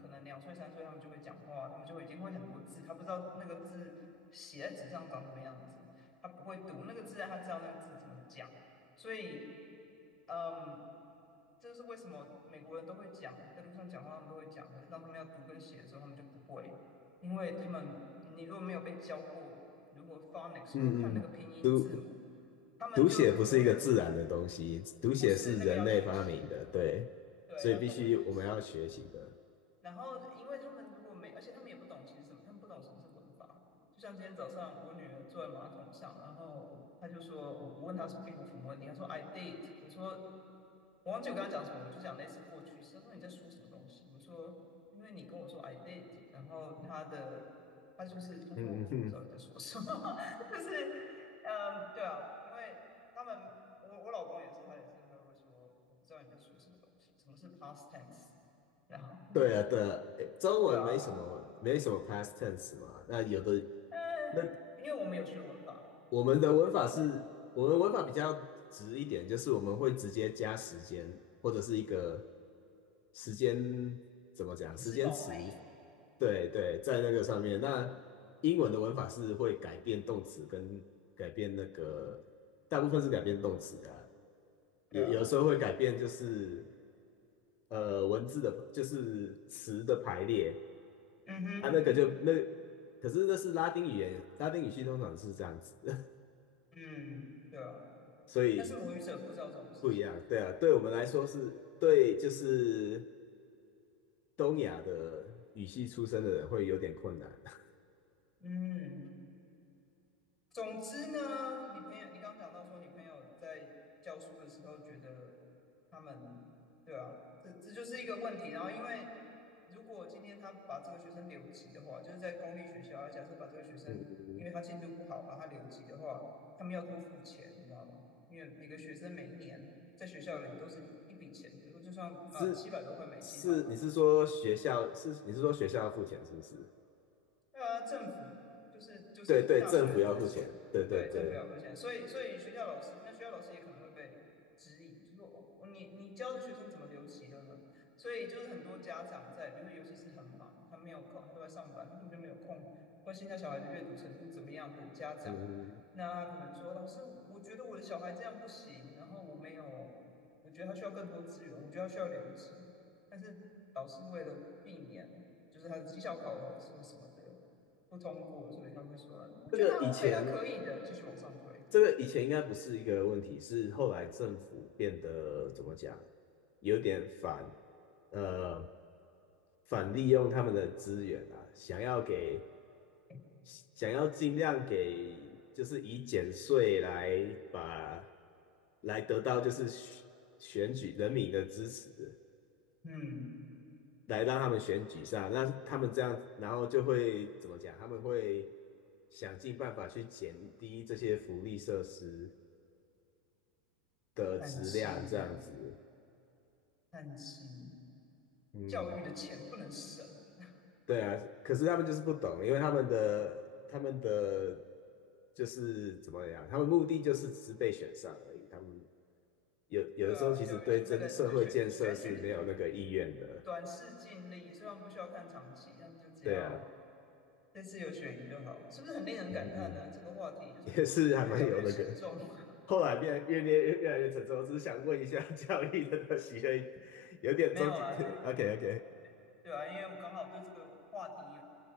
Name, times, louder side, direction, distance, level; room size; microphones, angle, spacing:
voice 1, 0.0-4.0 4.3-8.6 9.0-9.4 10.3-10.8 11.6-16.8 17.2-19.6 19.9-22.4 22.8-23.8 25.2-26.2 27.5-28.1 29.8-33.6 34.0-40.3 41.1-44.6 44.9-47.5 48.0-52.8 53.2-53.5 53.8-55.7 56.1-56.8 57.2-58.3 58.9-59.6 60.7-61.3 63.9-64.4 64.8-65.9 66.7-67.1 74.7-75.7 84.9-85.2 91.3-91.7 96.7-97.9 98.6-99.9 108.4-109.1 110.5-113.7 114.0-115.4 115.9-116.4 116.9-117.2 117.4-119.1 119.7-124.1 124.3-126.2 126.6-129.7 130.0-133.7 137.5-138.4 138.7-140.6 140.9-144.2 144.6-152.7 153.0-155.7 155.9-160.1 160.4-162.7 163.1-163.4 163.7-165.2 165.5-167.4 167.9-171.7 183.1-183.2 192.8-193.3 204.4-205.2 206.9-207.8 208.7-210.6 220.0-222.3 223.5-226.6 227.5-232.8 237.5-238.3 239.0-239.1 239.4-241.4, left 4 dB, 10° left, 5.1 m, -45 dB
voice 2, 20.7-21.2 21.6-22.0 23.0-27.1 27.6-29.3 48.6-49.2 59.3-63.7 64.3-64.5 66.1-67.2 67.6-71.2 71.4-72.3 73.1-74.0 74.4-75.5 76.2-78.0 78.4-80.8 81.2-82.2 82.7-84.1 84.9-86.7 87.7-90.6 91.6-92.5 93.0-96.1 98.3-98.7 99.8-103.1 104.4-107.6 123.9-124.4 132.4-132.6 133.3-136.7 139.3-141.4 155.3-155.7 169.5-170.3 171.7-176.0 176.6-177.5 178.1-178.7 179.7-182.5 183.5-188.1 188.8-190.0 190.4-192.1 194.1-198.5 199.1-202.3 204.2-205.8 208.5-208.8 210.9-214.6 215.4-218.9 219.7-223.5 226.2-226.6 229.6-229.7 230.7-232.0 232.7-238.9, left 13 dB, 45° left, 0.5 m, -34 dB
28.0 x 25.0 x 6.0 m
hypercardioid pair, 90°, 5 cm